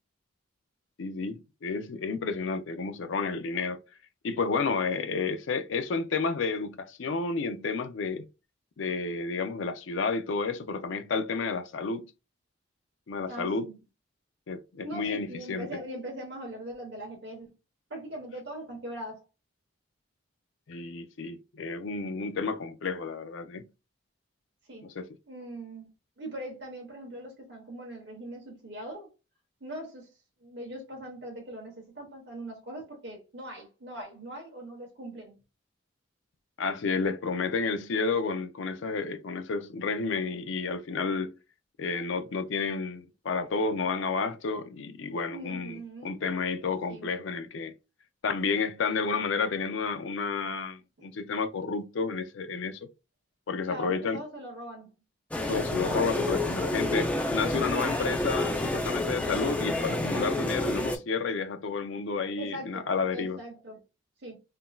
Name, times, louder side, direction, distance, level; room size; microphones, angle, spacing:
voice 1, 1.0-3.8 4.2-8.3 8.8-12.0 13.1-13.7 14.5-15.7 20.7-23.6 24.8-25.1 36.6-41.3 41.8-47.7 48.2-52.9 53.5-54.2 55.5-63.4, left 4 dB, 70° left, 0.4 m, -31 dB
voice 2, 13.3-13.8 14.8-17.5 17.9-19.2 24.7-24.9 25.3-25.8 26.2-29.1 29.6-30.1 30.4-35.4 45.3-46.2 46.9-47.1 51.0-51.1 53.7-54.9 62.1-63.8 64.2-64.4, right 1 dB, 60° right, 1.1 m, -41 dB
sound 1, 55.3-61.0, left 1 dB, 5° left, 0.3 m, -29 dB
3.7 x 2.6 x 2.2 m
head